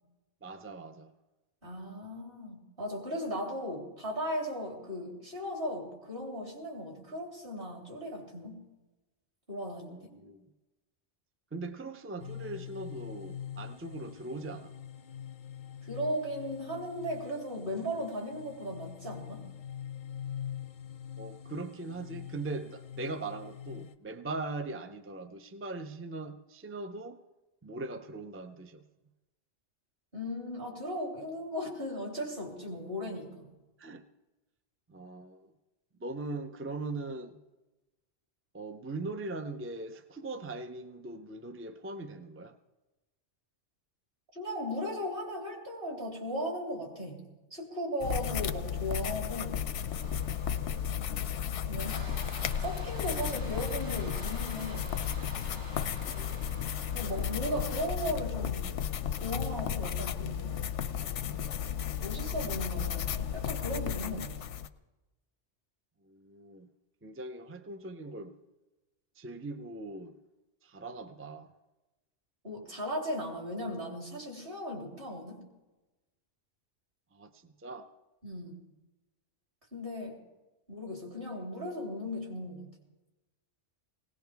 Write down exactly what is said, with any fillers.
맞아, 맞아. 아, 맞아. 그래서 나도 바다에서 그 쉬어서 뭐 그런 거 신는 거 같아. 크록스나 쪼리 같은 거 돌아다닐 때. 음. 근데 크록스나 쪼리를 신어도 안쪽으로 들어오지 않아? 들어오긴 하는데 그래도 맨발로 다니는 것보다 낫지 않나? 어, 그렇긴 하지. 근데 나- 내가 말한 것도 맨발이 아니더라도 신발을 신어, 신어도 모래가 들어온다는 뜻이었어. 음, 아, 들어오는 거는 어쩔 수 없지, 뭐, 모래니까. 어, 너는 그러면은 어, 물놀이라는 게 스쿠버 다이빙도 물놀이에 포함이 되는 거야? 그냥 물에서 하는 활동을 다 좋아하는 것 같아. 스쿠버도 막 좋아하고, 뭐, 서핑도 사실 배워본 적이 있긴 한데, 뭐, 뭔가 그런 거를 좀 좋아하고, 멋있어 보이는 거. 약간 그런 게 있는 것 같아. 오, 굉장히 활동적인 걸 즐기고 잘하나 보다. 뭐, 잘하진 않아. 왜냐면 나는 사실 수영을 못 하거든? 아, 진짜? 음. 근데, 모르겠어. 그냥 물에서 노는 게 좋은 것 같아.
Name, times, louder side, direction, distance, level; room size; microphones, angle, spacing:
voice 1, 0.4-1.1 9.9-10.5 11.5-14.8 21.2-27.2 27.6-28.9 33.8-34.1 34.9-35.5 36.0-37.4 38.5-42.6 50.9-51.2 56.0-56.5 66.0-66.7 67.0-68.4 69.2-70.2 70.6-71.5 77.1-77.9, right 2 dB, 20° right, 0.4 m, -40 dB
voice 2, 1.6-8.6 9.5-10.0 15.8-19.4 30.1-33.5 44.3-47.2 47.5-49.6 51.5-55.0 56.9-58.7 59.1-60.6 62.0-64.4 72.4-75.4 78.2-78.6 79.7-80.2 80.7-82.7, equal, 50° right, 3.6 m, -37 dB
sound 1, 12.2-24.0, left 9 dB, 50° left, 0.7 m, -44 dB
sound 2, 48.0-64.7, left 8 dB, 85° left, 1.0 m, -34 dB
sound 3, 49.9-57.9, equal, 90° right, 5.8 m, -48 dB
19.5 x 17.5 x 3.4 m
omnidirectional pair, 1.2 m